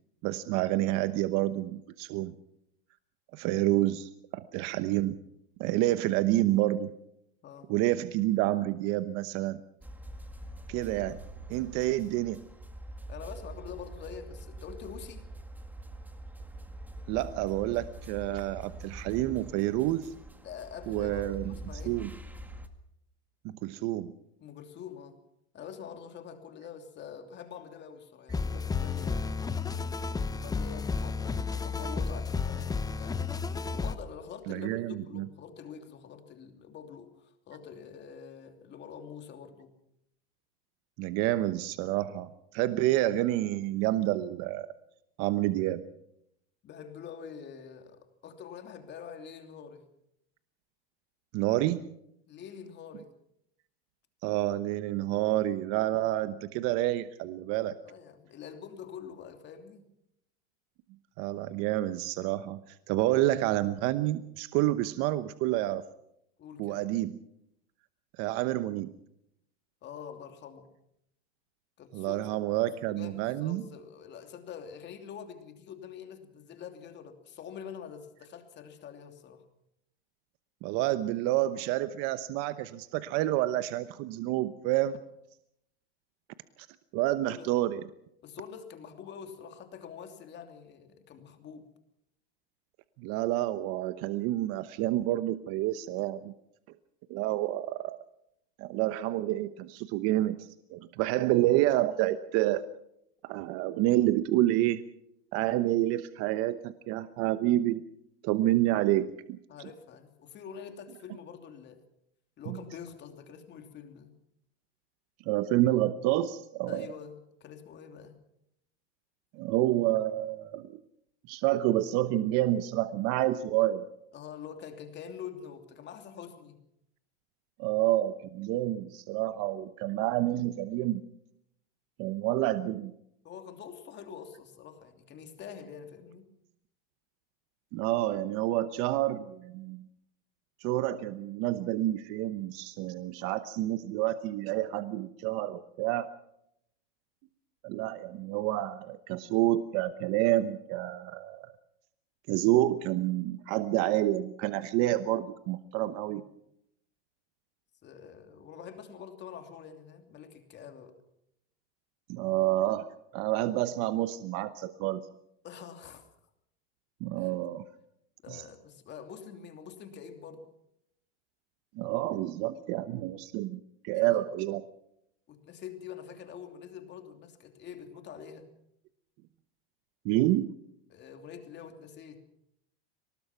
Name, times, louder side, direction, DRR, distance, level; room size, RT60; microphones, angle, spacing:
voice 1, 0.2-2.3 3.3-5.2 5.6-6.9 7.7-9.6 10.7-11.2 11.5-12.4 17.1-20.1 20.9-22.1 23.4-24.1 34.5-35.2 41.0-44.7 45.2-45.8 51.3-51.9 54.2-57.8 61.2-65.8 66.6-67.1 68.2-68.9 71.9-73.6 80.6-85.0 86.6-86.7 86.9-87.8 93.0-96.3 97.1-98.0 98.6-102.6 103.2-104.8 105.3-107.8 108.2-109.4 112.5-112.6 115.3-116.9 119.3-120.8 121.3-123.9 127.6-131.0 132.0-132.9 137.7-139.8 140.6-146.1 147.6-151.5 152.3-156.2 162.1-165.0 167.0-167.6 168.3-168.4 171.8-174.6 180.0-180.5, right 15 dB, 50° right, 12 dB, 1.1 m, -28 dB
voice 2, 7.4-7.7 13.1-15.2 20.4-22.0 24.4-25.2 25.5-29.3 30.3-33.2 33.7-39.8 46.6-49.9 52.3-53.1 57.8-59.9 66.4-66.9 69.8-70.7 71.8-72.5 72.9-79.5 87.2-87.5 88.2-91.7 109.5-111.8 112.4-114.2 116.7-118.2 124.1-126.6 133.2-136.3 142.8-142.9 156.1-156.2 157.8-161.0 165.4-166.1 167.1-167.3 168.2-170.5 173.9-174.3 175.3-178.5 180.9-182.2, left 7 dB, 35° left, 6 dB, 2.9 m, -46 dB
sound 1, 9.8-22.7, right 1 dB, 5° right, 2.0 m, -45 dB
sound 2, 28.3-34.0, left 4 dB, 10° left, 1.0 m, -32 dB
23.5 x 19.5 x 5.9 m, 0.77 s
supercardioid pair, 120°, 31 cm